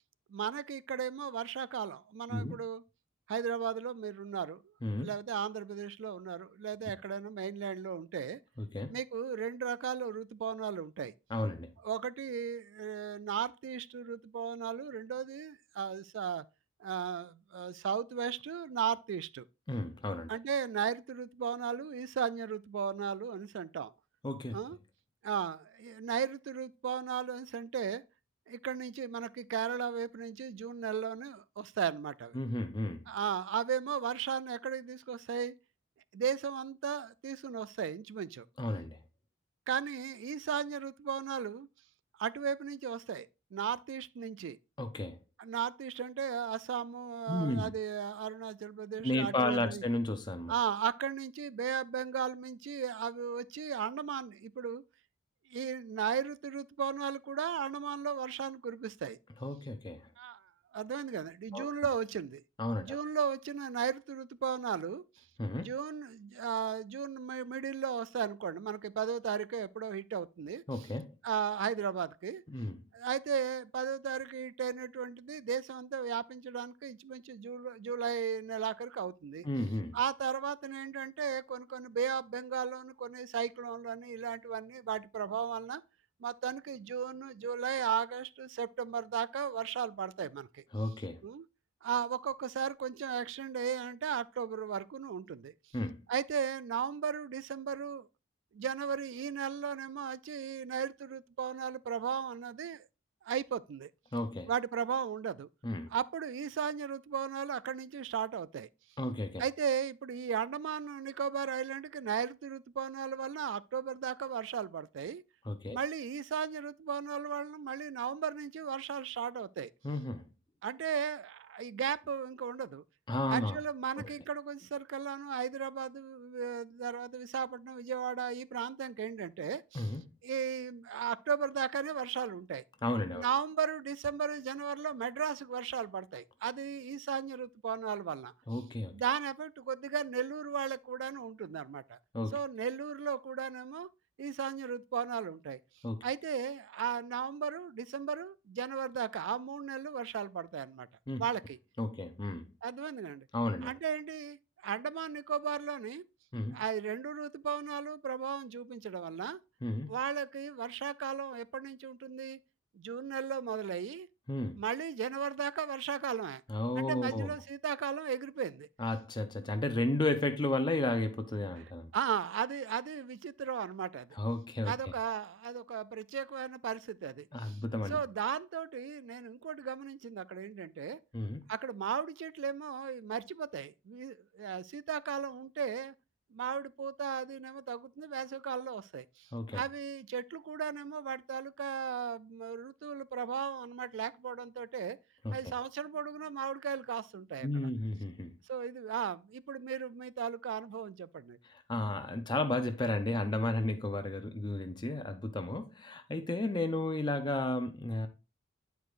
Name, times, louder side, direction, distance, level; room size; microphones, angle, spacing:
voice 1, 0.3-2.8 3.3-4.6 5.0-8.4 8.9-11.1 11.8-16.5 16.8-19.5 20.3-23.9 24.5-24.8 25.2-28.0 28.5-32.4 33.1-35.5 36.1-38.5 39.7-41.7 42.2-44.6 45.4-49.8 50.5-54.8 55.5-59.2 60.2-60.4 60.7-62.4 62.8-65.0 65.5-70.6 71.2-72.4 72.9-79.5 79.9-85.8 86.2-90.6 91.2-91.4 91.8-95.5 96.1-98.1 98.5-102.8 103.2-103.9 104.5-105.5 105.9-108.7 109.4-115.2 115.7-119.7 120.6-122.8 123.3-129.9 130.2-132.6 133.1-138.3 138.9-142.0 142.3-143.9 144.2-145.6 146.0-150.9 151.2-151.6 152.6-153.3 153.6-156.0 156.5-159.4 159.9-162.4 162.7-164.1 164.6-166.4 166.8-168.7 171.9-174.2 174.7-177.6 177.9-181.0 181.5-185.9 186.3-195.0 195.3-197.5 198.5-201.4, right 7 dB, 80° right, 0.3 m, -36 dB
voice 2, 2.3-2.6 4.8-5.1 8.6-8.9 11.3-11.7 19.7-20.3 24.2-24.6 32.3-33.1 38.6-39.0 44.8-45.2 47.3-47.7 49.0-50.5 59.4-60.0 61.5-61.7 62.6-63.0 65.4-65.7 70.7-71.1 72.5-72.8 79.4-80.0 90.7-91.2 95.7-96.0 104.1-104.5 105.6-105.9 109.0-109.4 115.4-115.8 119.8-120.2 123.1-123.6 124.0-124.1 129.7-130.0 132.8-133.3 138.5-139.0 142.1-142.4 145.8-146.0 151.1-151.2 151.8-152.5 153.3-153.7 156.3-156.6 159.6-159.9 164.3-164.6 166.5-167.3 168.8-171.9 174.1-174.7 177.3-178.0 181.1-181.4 189.3-189.6 195.2-195.4 197.4-198.3 201.5-208.1, left 1 dB, 25° left, 0.6 m, -33 dB
10.0 x 4.6 x 2.5 m
head